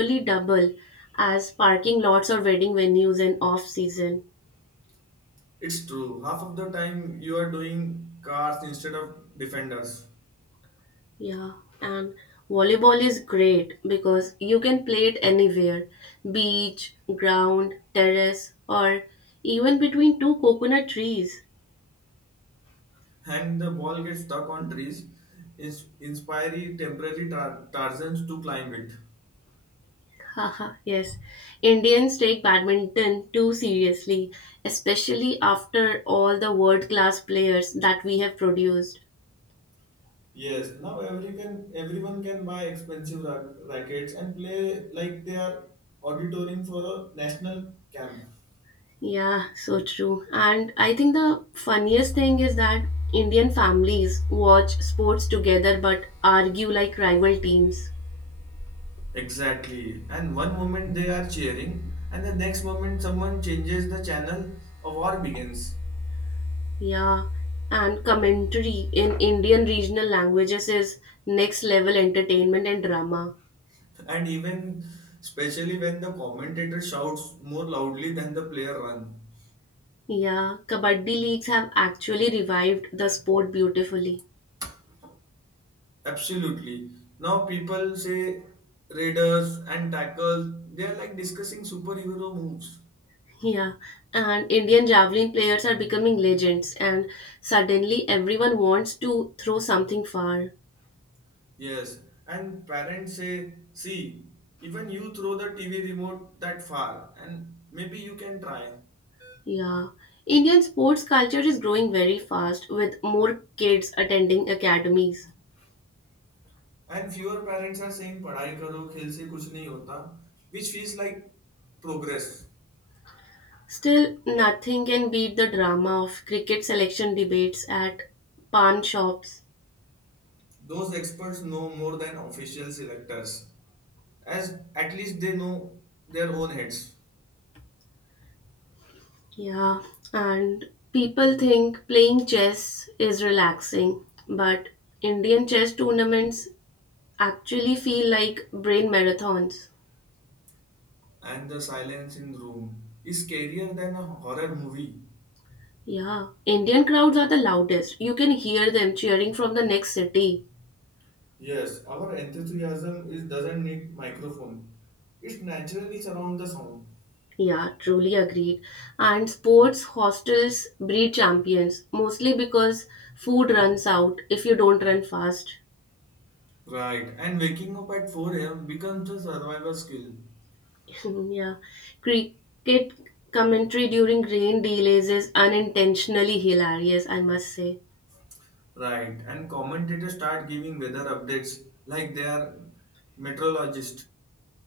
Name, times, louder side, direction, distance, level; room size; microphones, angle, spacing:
voice 1, 0.0-4.2 11.2-11.6 11.8-12.1 12.5-19.0 19.4-21.4 30.2-38.9 49.0-52.9 53.1-57.9 66.8-67.3 67.7-71.0 71.3-73.3 80.1-84.2 93.4-100.5 109.5-109.9 110.3-115.2 123.7-127.9 128.5-129.4 139.4-140.7 140.9-144.0 144.3-144.6 145.0-146.4 147.2-149.6 155.9-160.4 167.4-175.6 180.9-182.3 182.7-182.9 183.3-187.8, left 3 dB, 25° left, 0.4 m, -22 dB
voice 2, 5.6-10.1 23.2-29.0 40.3-45.7 46.0-48.3 59.1-65.7 74.0-79.3 83.0-83.1 84.6-84.8 85.0-85.1 86.0-88.5 88.9-92.9 101.6-108.8 109.2-109.4 116.9-121.3 121.8-122.4 130.6-133.5 134.2-135.8 136.1-136.9 151.2-155.1 161.4-164.7 165.2-166.9 176.7-180.3 188.8-192.7 193.2-194.0, right 1 dB, 15° right, 1.2 m, -32 dB
sound 1, 51.9-69.9, left 2 dB, 10° left, 1.0 m, -31 dB
2.6 x 2.0 x 2.5 m
head